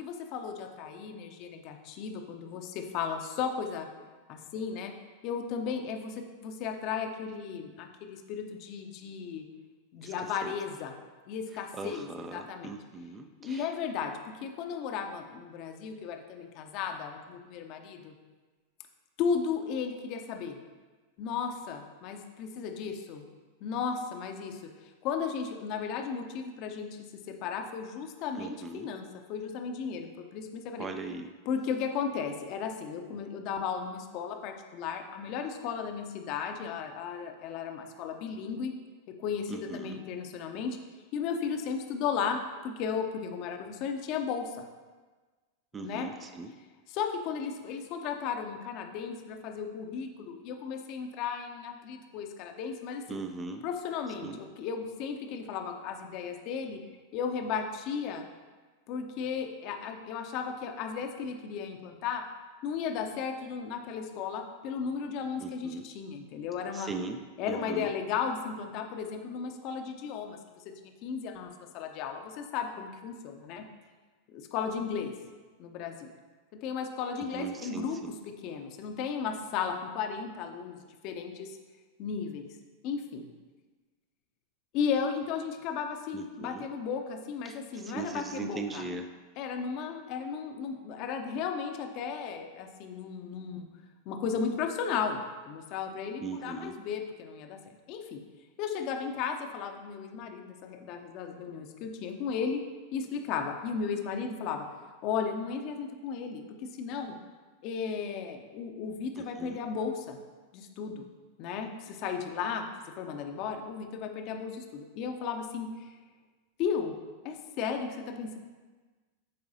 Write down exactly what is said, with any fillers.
Você falou de atrair energia negativa, quando você fala só coisa assim, né? Eu também, é você, você atrai aquele, aquele espírito de, de, de Escassez. avareza e escassez, Aham, exatamente. uhum. E é verdade, porque quando eu morava no Brasil, que eu era também casada com meu primeiro marido, tudo ele queria saber. Nossa, mas precisa disso? Nossa, mas isso. Quando a gente, na verdade, o motivo pra gente se separar foi justamente Uhum. finança, foi justamente dinheiro, foi por isso que me separei. Olha aí. Porque o que acontece? Era assim, eu, come- eu dava aula numa escola particular, a melhor escola da minha cidade, ela, ela- ela era uma escola bilíngue, reconhecida também Uhum. internacionalmente, e o meu filho sempre estudou lá, porque eu, porque como eu era professor, ele tinha bolsa, Uhum. né? Sim. Só que quando eles, eles contrataram um canadense para fazer o currículo, e eu comecei a entrar em atrito com esse canadense, mas assim, Uhum. profissionalmente, Sim. eu, eu sempre que ele falava as ideias dele, eu rebatia, porque a- a- eu achava que as ideias que ele queria implantar não ia dar certo no- naquela escola pelo número de alunos que a gente Uhum. tinha, entendeu? Era uma, Sim. era uma ideia Uhum. legal de se implantar, por exemplo, numa escola de idiomas, que você tinha quinze alunos na sala de aula. Você sabe como que funciona, né? Escola de inglês no Brasil. Você tem uma escola de inglês Uhum. que tem Sim, grupos sim. pequenos. Você não tem uma sala com quarenta alunos, diferentes níveis. Enfim. E eu, então a gente acabava assim, Uhum. batendo boca, assim, mas assim, não Sim, era se bater boca. desentendia. Era numa, era num, num- era realmente até, assim, num- num- uma coisa muito profissional. Eu mostrava pra ele por A mais Uhum. B, porque não ia dar certo. Enfim, eu chegava em casa, eu falava pro meu ex-marido dessa re- das, das reuniões que eu tinha com ele e explicava. E o meu ex-marido falava, olha, não entre em atrito com ele, porque senão é, o, o Vitor vai perder a Uhum. bolsa de estudo, né? Se sair de lá, se for mandado embora, o Vitor vai perder a bolsa de estudo. E eu falava assim, viu, é sério que você tá pensando?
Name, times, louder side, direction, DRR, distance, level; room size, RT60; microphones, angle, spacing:
voice 1, 0.0-3.9 4.3-4.9 5.2-9.4 9.9-10.9 11.3-12.8 13.4-18.2 19.2-20.6 21.2-23.3 23.6-26.9 27.3-30.9 31.5-38.7 39.2-40.8 41.1-44.6 45.8-46.1 46.9-53.2 53.6-56.8 57.1-58.2 58.9-62.2 62.6-66.9 67.4-70.4 70.8-73.6 74.3-75.1 75.6-76.1 76.6-78.0 78.4-81.6 82.0-82.5 82.8-83.3 84.7-88.8 89.4-93.7 94.1-95.2 95.5-97.6 97.9-98.2 98.6-102.6 102.9-104.7 105.0-107.2 107.6-110.2 110.5-111.1 111.4-115.9 116.6-116.9 117.2-118.4, left 6 dB, 40° left, 5 dB, 0.7 m, -35 dB
voice 2, 10.0-10.5 11.7-13.7 28.4-28.9 30.8-31.3 39.5-40.0 45.7-46.5 53.1-53.6 54.2-54.4 65.4-65.8 66.7-67.2 67.5-67.9 77.3-78.1 86.1-86.7 87.5-89.1 96.2-96.7 109.2-109.6, right 4 dB, 20° right, 6 dB, 0.4 m, -39 dB
10.5 x 4.7 x 2.7 m, 1.3 s
figure-of-eight pair, 90°, 0 cm